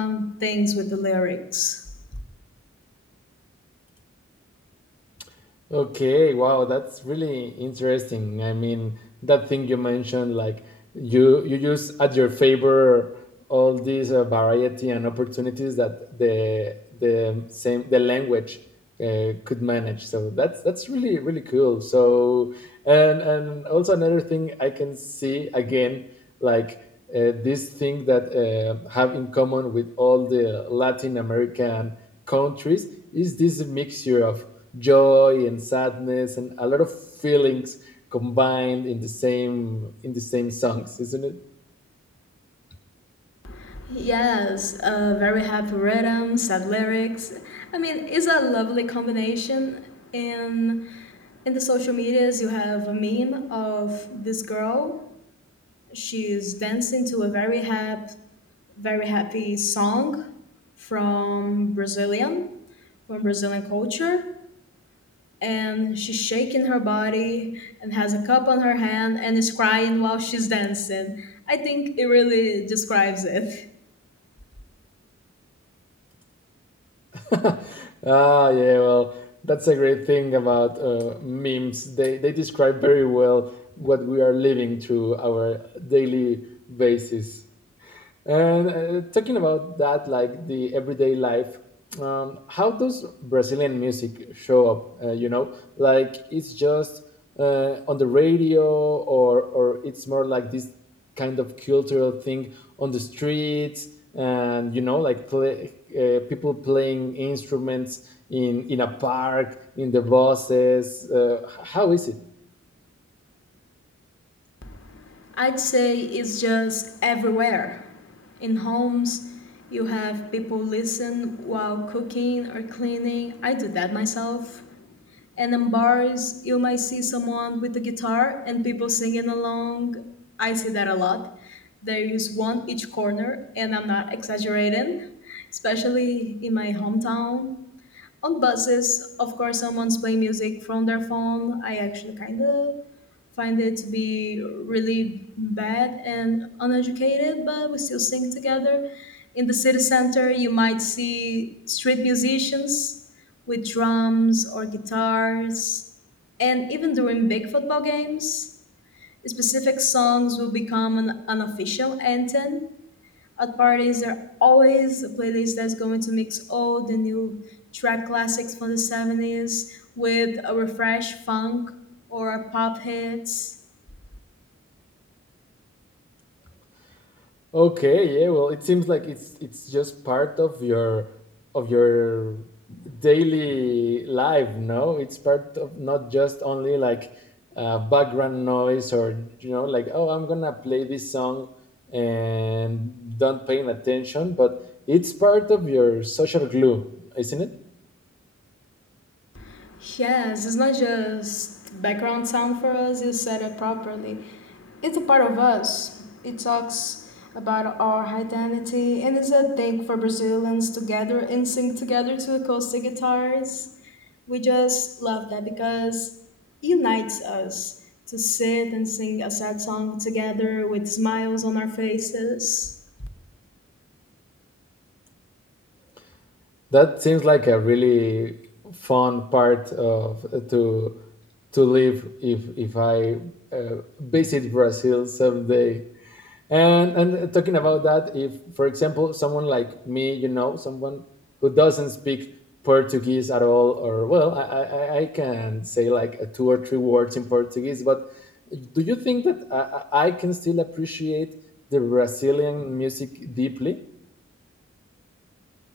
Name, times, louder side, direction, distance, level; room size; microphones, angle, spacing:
voice 1, 0.0-1.8 43.4-55.1 55.9-58.2 58.8-60.3 60.8-62.5 63.1-64.3 65.4-73.6 114.6-118.1 118.4-124.8 125.4-130.1 130.4-137.6 137.9-142.8 143.4-152.9 153.5-155.8 156.4-158.5 159.2-162.6 163.4-167.4 167.7-171.8 172.1-173.5 199.3-213.7 214.3-216.1 216.6-217.7 218.1-222.7, left 2 dB, 65° left, 1.3 m, -24 dB
voice 2, 5.7-8.9 9.2-10.6 10.9-13.1 13.5-16.7 17.0-18.6 19.0-26.0 26.4-26.7 27.1-31.9 32.3-32.9 33.1-34.4 34.7-37.7 38.1-41.4 77.1-86.4 86.7-87.4 87.8-91.5 91.9-95.5 95.8-97.0 97.4-100.6 101.2-102.5 102.8-103.9 104.1-108.0 108.3-109.5 109.8-112.2 177.5-181.1 181.5-182.4 182.7-187.1 187.6-191.5 191.9-194.5 194.9-196.8 197.1-197.5 226.7-228.4 228.6-230.9 231.5-235.8 236.1-241.0 241.4-242.3 242.6-248.0 248.5-251.3 251.7-253.8, left 2 dB, 25° left, 0.5 m, -22 dB
17.5 x 9.0 x 8.2 m
head